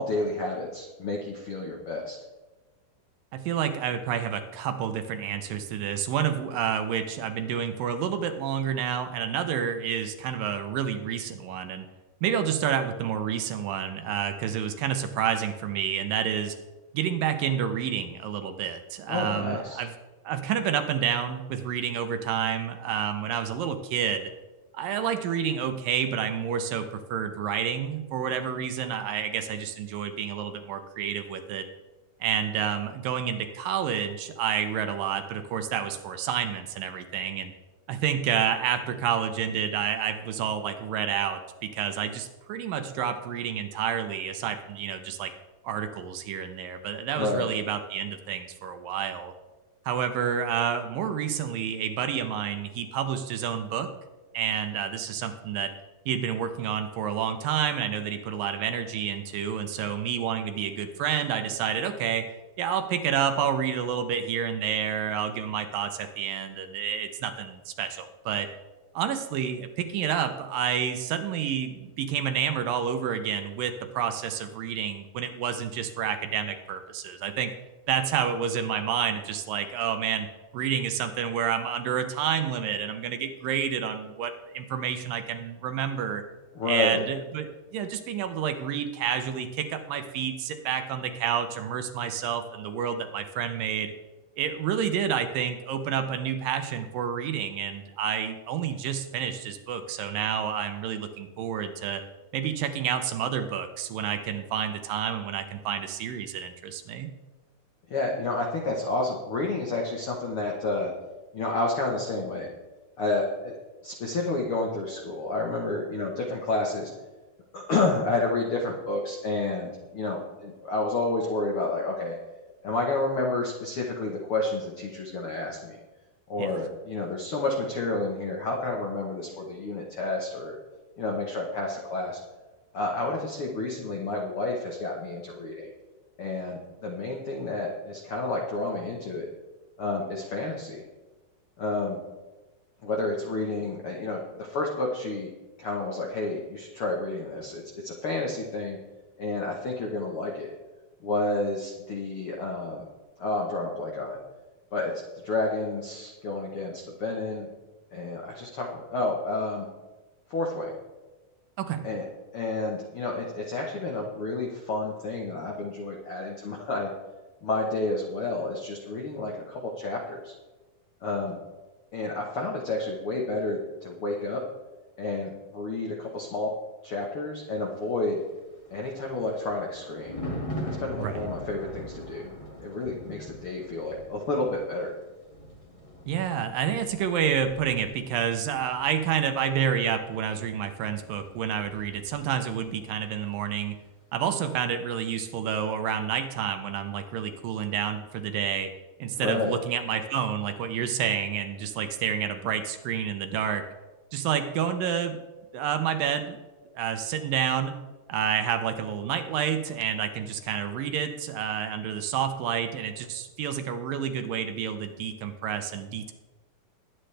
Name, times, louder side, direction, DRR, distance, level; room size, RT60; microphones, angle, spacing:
voice 1, 0.0-2.2 19.1-19.8 47.2-47.5 86.5-87.0 107.9-110.9 111.3-112.5 113.0-113.6 113.8-116.9 117.5-122.2 122.6-125.8 126.3-130.5 131.0-132.2 132.7-135.7 136.2-139.3 139.8-140.8 141.6-142.0 142.8-145.3 145.6-148.8 149.2-150.5 151.0-152.8 153.2-154.2 154.7-154.9 155.2-157.5 157.9-159.7 160.3-160.7 161.8-162.0 162.3-166.9 167.4-170.3 171.0-171.4 171.9-174.4 175.0-176.5 176.8-178.2 178.7-180.1 180.6-182.2 182.6-184.9 199.1-199.5, left 2 dB, 70° left, 0 dB, 1.3 m, -30 dB
voice 2, 3.3-11.9 12.2-16.6 16.9-19.9 20.2-24.3 24.7-31.6 32.2-37.5 37.9-45.3 45.6-49.3 49.9-53.9 54.3-55.7 56.1-62.3 62.6-68.5 69.0-77.5 77.9-80.3 80.5-86.2 86.7-93.9 94.4-102.0 102.3-107.1 126.4-126.5 161.6-161.9 181.0-181.2 186.1-193.7 194.1-198.7 199.0-203.6 204.1-205.2 205.5-206.4 206.7-207.8 208.1-216.1, right 9 dB, 75° right, 8 dB, 2.3 m, -29 dB
Thunder, 178.3-192.9 193.1-193.4, equal, 15° left, 1.1 m, -42 dB
21.0 x 9.1 x 3.4 m, 1.2 s
omnidirectional pair, 4.3 m